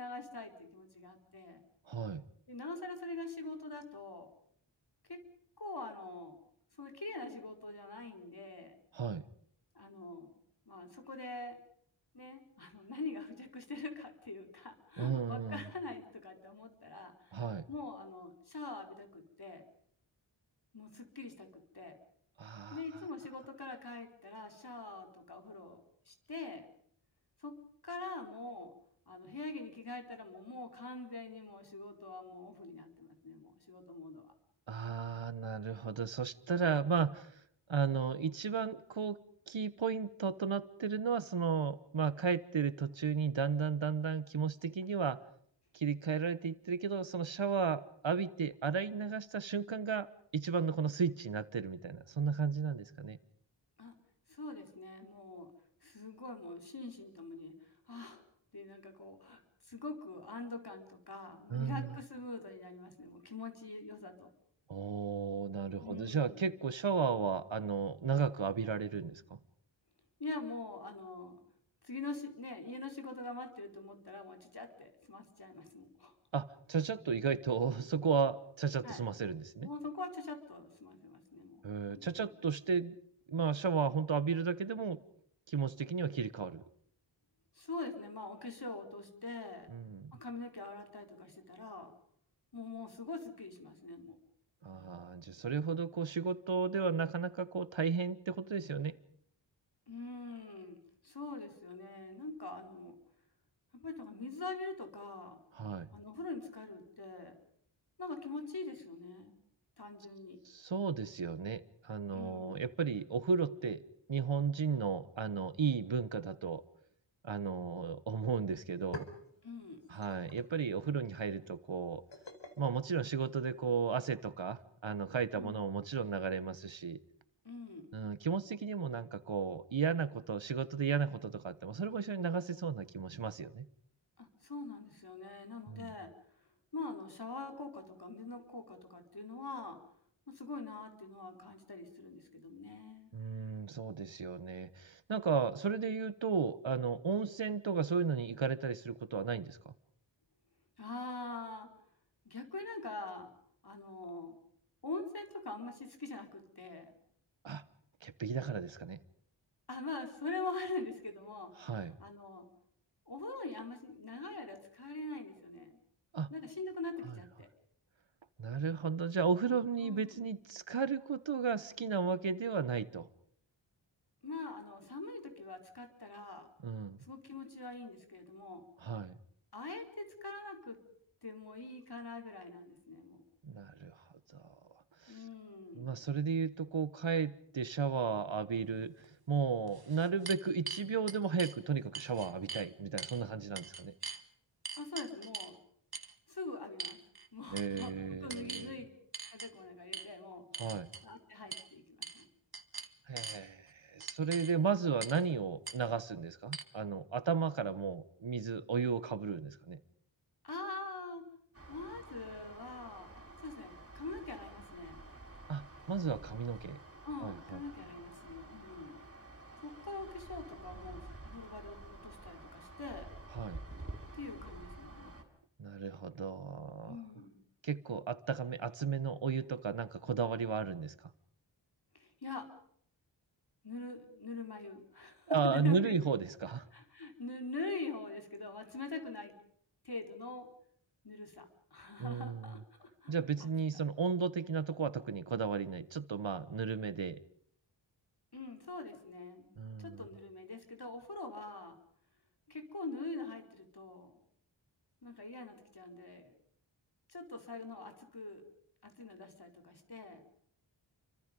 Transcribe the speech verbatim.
流したいっていう気持ちがあって、はい、でなおさらそれが仕事だと結構あのその綺麗な仕事じゃないんで、はい、あのまあ、そこで、ね、あの何が付着してるかっていうか分からないとかって思ったら、はい、もうあのシャワー浴びたくってもうすっきりしたくって、でいつも仕事から帰ったらシャワーとかお風呂してそっからもうあの部屋着に着替えたらもう、もう完全にもう仕事はもうオフになってますね、もう仕事モードは。ああ、なるほど。そしたら、まあ、あの、一番こう、キーポイントとなってるのは、その、まあ、帰ってる途中にだんだんだんだん気持ち的には切り替えられていってるけど、そのシャワー浴びて洗い流した瞬間が一番のこのスイッチになってるみたいな、そんな感じなんですかね？あ、そうですね。もうすごいもう心身ともに、あでなんかこうすごく安堵感とかリラックうん。スムードになりますね。もう気持ちよさと。おお、なるほど。じゃあ、うん。結構シャワーは、あの、長く浴びられるんですか？いやもうあの次のしね、家の仕事が待ってると思ったらもうちゃちゃって済ませちゃいますもん。あ、ちゃちゃっと意外とそこはちゃちゃっとはい。済ませるんですね。もうそこはちゃちゃっと済ませますね、もう。うええ、ちゃちゃっとして、まあ、シャワーほんと浴びるだけでも、気持ち的には切り替わる。そうですね、まあ、お化粧を落として、ま、うん。髪の毛洗ったりとかしてたら、もうもうすごいすっきりしますね、もう。ああ、じゃ、それほどこう仕事ではなかなかこう大変ってことですよね。うーん、そうですよね。なんかあの、やっぱりなんか水浴びるとか、はい。あのお風呂に浸かるって、なんか気持ちいいですよね、単純に。そうですよね。あうの、やっん。ぱりお風呂って日本人の、あの、いい文化だと、あの、思うんですけど、うん。はい。やっぱりお風呂に入るとこう、まあ、もちろん仕事でこう汗とか、あの、かいたものもうん。もちろん流れますし、うん。うん、気持ち的にもなんかこう、嫌なこと、仕事で嫌なこととかあっても、それも一緒に流せそうな気もしますよね。あ、そうなんですよね。なので、うん。まあ、あのシャワー効果とか水の効果とかっていうのは、ま、すごいなっていうのは感じたりするんですけどね。うーん、そうですよね。なんか、それで言うと、あの、温泉とかそういうのに行かれたりすることはないんですか？ああ、逆になんか、あの、温泉とかあんまし好きじゃなくって、あ、潔癖だからですかね。あ、まあ、それもあるんですけども、はい。あの、お風呂にあんまし長い間浸かれないんですよね。あ、なんかしんどくなってきちゃって。なるほど。じゃあ、お風呂に別うん。に浸かることが好きなわけではないと。まあ、あの、寒い時は浸かったら、うん。すごく気持ちはいいんですけれども、はい。あえて浸からなくってもいいかなぐらいなんですね、もう。なるほど。うまあ、ん。それで言うと、こう、帰ってシャワー浴びる、もうなるべくいちびょうでも早くとにかくシャワー浴びたいみたいな、そんな感じなんですかね？あ、そうです。もう、すぐ浴びます。もう、服脱ぎ脱いええ、片っこなんか入れて、もはい。う、バーって入っていきますね。へえ、それでまずは何を流すんですか？あの、頭からもう水お湯をかぶるんですかね？ああ、まずは、そうですね、髪の毛洗いますね。あ、まずは髪の毛。はいうん、髪の毛はい。洗いますね。うん。そっからお化粧とかもお風呂場で落としたりとかしてっはい。ていう感じですね。なるほうど。ん。結構あったかめ熱めのお湯とかなんかこだわりはあるんですか？いや、ぬるぬるま湯。ああ、ぬるいぬるま湯。方ですか？ぬぬるい方ですけど、ま、冷たくない程度のぬるさ。うーん。じゃあ別にその温度的なとこは特にこだわりない。ちょっと、まあ、ぬるめで。うん、そうですね。うーちょっとぬん。るめですけど、お風呂は結構ぬるいの入ってると、なんか嫌になってきちゃうんで、ちょっと最後の方熱く熱いの出したりとかして、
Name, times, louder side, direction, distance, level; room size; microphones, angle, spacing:
voice 1, 0.0-1.6 2.5-4.3 5.1-5.2 5.6-6.4 6.8-8.7 9.7-10.3 10.7-11.6 12.1-19.6 20.7-22.0 22.7-25.8 26.1-26.7 27.4-27.6 27.8-28.7 29.1-34.3 53.8-53.9 54.3-55.5 55.8-58.2 58.5-64.3 65.8-66.5 70.2-71.4 71.8-76.1 78.8-79.0 79.6-82.3 87.5-89.7 90.1-91.9 92.5-94.2 99.9-100.8 101.0-103.0 103.7-105.4 105.9-107.4 108.0-109.4 109.8-110.4 112.1-112.6 119.4-119.8 125.4-125.6 127.4-127.8 134.2-136.1 136.7-139.8 140.3-143.1 150.8-151.7 152.2-153.3 153.6-154.4 154.8-156.9 159.7-162.5 163.1-165.8 166.3-167.5 169.8-170.2 174.2-176.5 177.0-178.6 179.5-180.8 181.2-183.2 185.1-186.0 194.8-195.6 196.3-197.0 197.3-198.9 199.3-200.5 201.0-202.3 210.4-211.3 211.7-213.1 213.4-215.0 217.0-219.0 219.6-223.1 224.1-225.1 226.9-227.4 231.9-232.5 233.6-236.0 236.7-239.3 239.8-240.5 241.0-241.4 241.7-243.1 243.4-243.5 248.3-249.6 249.8-251.8 252.5-254.1 255.0-256.4 257.1-258.4 258.8-260.2, left 3 dB, 55° left, 4.7 m, -44 dB
voice 2, 1.9-2.2 8.9-9.2 15.0-15.7 17.3-17.7 22.4-22.8 34.7-37.4 37.7-39.2 39.5-45.2 45.7-53.2 61.5-61.9 64.7-69.4 76.3-79.7 81.6-82.9 83.3-85.0 85.5-86.6 89.7-90.1 94.6-99.0 105.5-105.9 110.4-113.8 114.1-116.6 117.2-119.1 119.9-122.0 122.6-127.0 127.9-133.7 135.7-135.9 143.1-149.7 157.4-157.6 158.0-159.0 161.6-162.0 166.1-166.3 168.4-173.1 176.6-177.0 178.8-179.2 183.4-184.0 184.3-184.5 185.0-185.2 185.7-193.9 197.5-198.7 200.6-200.9 203.1-209.8 215.5-216.8 217.2-217.6 223.3-223.6 225.6-227.0 227.6-230.9 235.3-236.7 242.0-242.6 243.1-247.2 249.6-250.0, right 6 dB, 80° right, 1.3 m, -34 dB
sound 1, 118.2-118.3 118.6-123.8, left 3 dB, 75° left, 4.3 m, -52 dB
sound 2, 189.0-189.1 189.7-191.6 191.9-192.7 193.0-193.2 193.6-194.2 194.6-195.5 195.9-196.1 196.8-197.3 197.6-197.9 198.3-198.7 199.1-199.5 199.9-200.1 200.5-201.0 201.5-201.7 202.0-202.2 202.5-203.4 204.0-204.5 205.0-205.2 205.7-205.8 206.5-206.6, right 5 dB, 55° right, 1.9 m, -43 dB
sound 3, 211.5-225.2, right 2 dB, 30° right, 6.2 m, -50 dB
30.0 x 24.5 x 5.4 m
wide cardioid pair, 55°, 45 cm